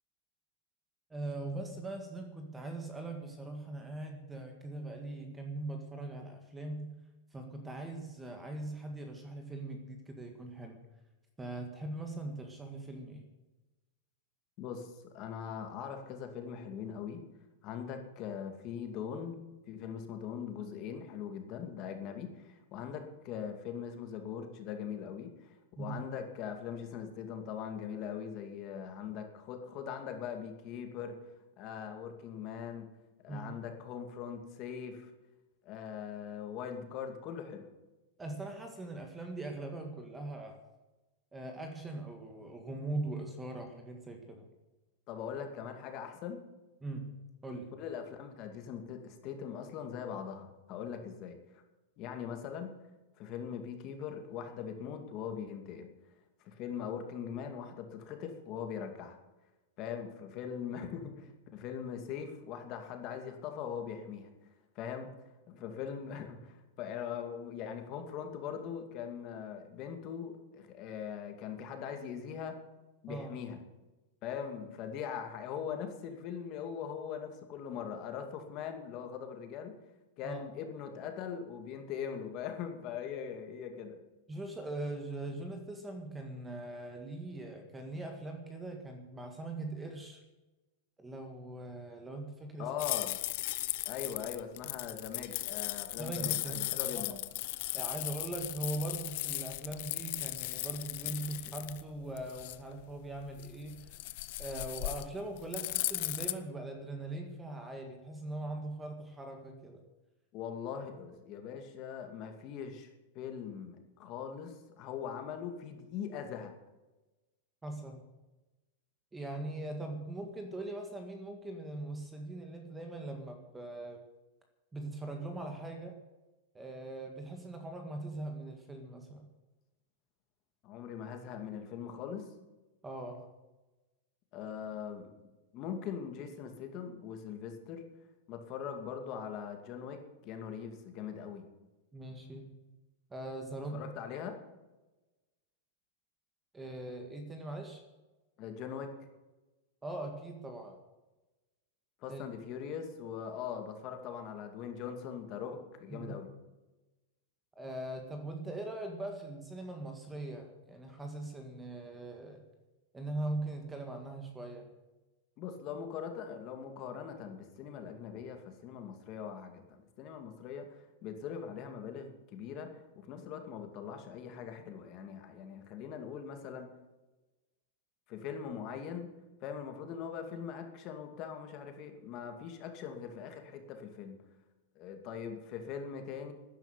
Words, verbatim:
أه وبس بقى يا صديق، كنت عايز أسألك بصراحة. أنا قاعد آه، كده بقالي كام يوم بتفرج على أفلام، فكنت عايز آه، عايز حد يرشح لي فيلم جديد كده يكون حلو. فتحب مثلا ترشح لي فيلم إيه؟ بص، انا اعرف كذا فيلم حلوين قوي. عندك آه، في دون في فيلم اسمه دون جزئين، حلو جدا، ده اجنبي. وعندك آه، فيلم اسمه ذا جورج، ده جميل قوي. مم. وعندك آه، افلام جيسون ستيتم طبعا جميله قوي، زي آه، عندك خد خد عندك بقى بي كيبر، وركينج مان، مم. عندك هوم فرونت سيف، وايلد كارد، كله حلو. أصل أنا حاسس إن الأفلام دي أغلبها كلها آه، أكشن أو غموض وإثارة وحاجات زي كده. طب اقول لك كمان حاجه احسن. امم قولي. كل الافلام بتاعت جيسون ستيتم اصلا زي بعضها، هقول لك ازاي. يعني مثلا في فيلم بي كيبر واحدة بتموت وهو بينتقم. في فيلم وركينج مان واحدة بتتخطف وهو بيرجعها. فاهم؟ في فيلم في فيلم سيف واحدة حد عايز يخطفها وهو بيحميها. فاهم؟ في فيلم ف- يعني في هوم فرونت برضو كان آه، بنته، آه، كان في حد عايز يأذيها، اه. بيحميها. فاهم؟ فدي ع- هو نفس الفيلم، هو هو نفس كل مرة. أراث اوف مان اللي هو غضب الرجال، كان اه. ابنه اتقتل وبينتقم له. فاهم؟ فهي هي كده. جوش آه، ج- جوناثان كان آه، ليه كان ليه أفلام كده، كان مع سمكة قرش. لو لو انت فاكر اسمه. اه، ايوه ايوه، اسمها ذا ميج، آه، افلام ذا ميج دي حلوه سمكة جدا. اه. عايز اقول لك هو برضه في الافلام دي كان يعني برضه بيمسك حد و- ومش عارف هو بيعمل ايه. آه، وافلامه كلها تحس ان دايما بيبقى الادرينالين فيها عالي، تحس ان هو عنده فرط حركة كده. والله يا باشا، ما فيش فيلم خالص هو عمله في دقيقه زهق. حصل. يعني طب ممكن تقولي مثلا مين ممكن من الممثلين اللي انت دايما لما ب- بتتفرج لهم على حاجة آه، بتحس انك عمرك ما هتزهق من الفيلم مثلا؟ عمري ما هزهق من الفيلم خالص. اه. آه، ممكن جيسون ستيتم وسيلفستر. بتفرج برضو على جون ويك، كيانو ريفز جامد قوي. ماشي. آه ذا روك. اتفرجت عليها. آه ايه تاني معلش؟ آه، جون ويك، اه اكيد طبعا. فاست اند فيوريوس، واه بتفرج طبعا على دوين جونسون ذا روك، جامد قوي. آه طب وانت ايه رأيك بقى في السينما المصرية؟ يعني حاسس ان آه ان احنا ممكن نتكلم عنها شوية. بص، لو مقارنة لو مقارنة بالسينما الأجنبية، فالسينما المصرية واقعة جدا. السينما المصرية بيتصرف عليها مبالغ كبيرة، وفي نفس الوقت ما بتطلعش أي حاجة حلوة. يعني يعني خلينا نقول مثلا في فيلم معين، فاهم؟ المفروض إن هو بقى فيلم أكشن وبتاع ومش عارف إيه، ما فيش أكشن غير في آخر حتة في الفيلم. آه، طيب في فيلم تاني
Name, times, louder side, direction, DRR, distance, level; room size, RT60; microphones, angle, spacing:
voice 1, 1.1-6.9 7.3-10.8 11.4-13.3 25.8-26.0 33.3-33.5 38.2-40.6 41.3-44.5 46.8-47.2 47.4-47.7 73.1-73.4 80.2-80.4 84.3-90.2 91.0-92.7 96.0-96.8 97.1-97.2 97.7-104.0 104.4-109.8 117.6-118.0 119.1-124.0 124.7-126.0 126.5-129.3 132.8-133.3 141.9-142.5 143.1-143.9 146.5-147.8 149.8-150.8 152.1-152.2 155.9-156.2 157.6-162.4 162.9-164.7, right 2 dB, 10° right, 4 dB, 1.8 m, -41 dB
voice 2, 14.6-17.2 17.6-31.2 31.6-32.9 33.2-35.1 35.6-37.7 45.1-46.4 47.8-51.4 52.0-52.7 53.2-55.9 56.4-59.2 59.8-64.3 64.7-65.1 65.5-72.6 73.0-73.6 74.2-79.7 80.2-84.0 92.6-93.2 93.8-97.2 110.3-112.9 113.1-116.5 130.6-132.3 134.3-135.1 135.5-137.8 138.3-141.5 143.7-144.4 148.4-148.9 152.0-156.3 165.4-176.7 178.1-179.1 179.4-184.2 184.8-186.3, left 7 dB, 30° left, 6 dB, 2.4 m, -41 dB
sound 1, 92.8-106.3, left 18 dB, 50° left, 0.8 m, -37 dB
13.0 x 10.5 x 9.2 m, 1.1 s
supercardioid pair, 170°, 0 cm